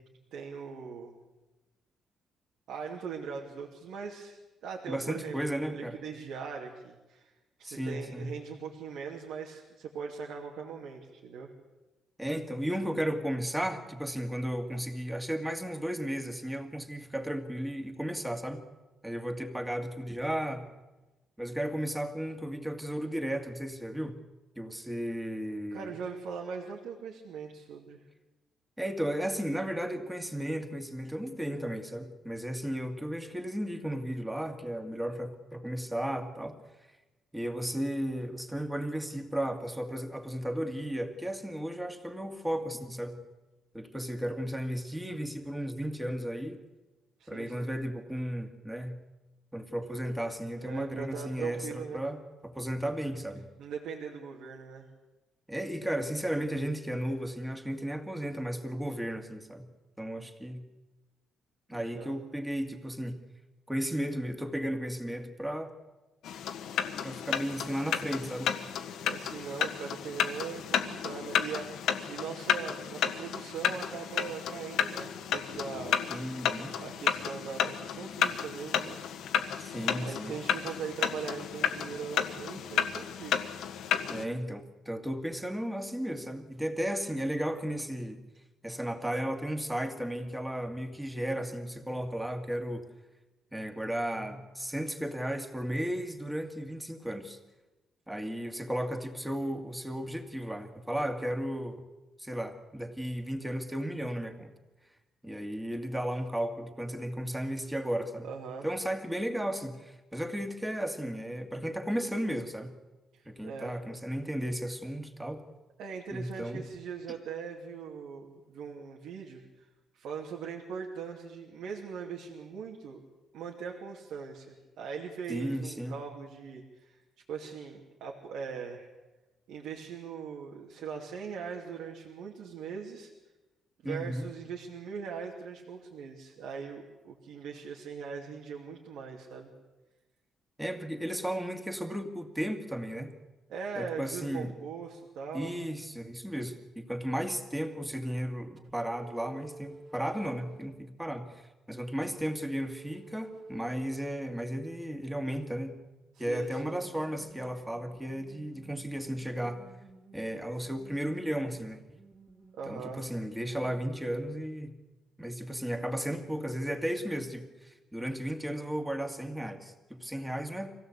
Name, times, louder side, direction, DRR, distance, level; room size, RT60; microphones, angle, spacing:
voice 1, 0.3-1.1 2.7-7.3 7.6-11.5 25.7-28.0 47.2-47.7 50.6-52.0 53.6-54.9 61.7-62.2 69.0-76.0 76.8-79.0 80.0-83.5 87.5-87.6 108.2-108.7 113.1-113.8 115.8-119.7 119.9-123.0 123.3-127.0 127.3-128.9 129.5-133.1 133.8-139.5 143.5-145.6 156.1-156.8 162.5-163.0, right 6 dB, 85° right, -1 dB, 2.8 m, -40 dB
voice 2, 4.9-6.0 7.6-8.4 12.2-18.6 19.0-20.7 21.4-24.2 24.6-25.9 28.8-36.6 37.3-43.2 43.7-46.6 47.3-49.0 49.5-53.5 55.5-59.7 60.0-60.7 61.7-63.2 63.7-65.7 67.0-68.5 76.1-76.7 79.6-80.3 84.1-88.2 88.6-92.9 93.5-97.4 98.1-101.8 102.2-104.5 105.2-108.3 108.6-112.8 113.3-115.4 116.1-116.6 125.3-126.0 133.8-134.3 140.6-143.1 143.8-144.5 145.3-155.8 156.2-159.7 160.1-161.8 162.7-164.7 165.2-170.7, equal, 5° right, 5 dB, 2.1 m, -34 dB
sound 1, 66.2-84.2, left 9 dB, 80° left, 1.6 m, -32 dB
sound 2, 147.6-147.8 148.6-150.8 152.1-154.2 156.6-164.4, right 2 dB, 30° right, 2.9 m, -53 dB
25.5 x 17.0 x 8.4 m, 1.1 s
cardioid pair, 155°, 0 cm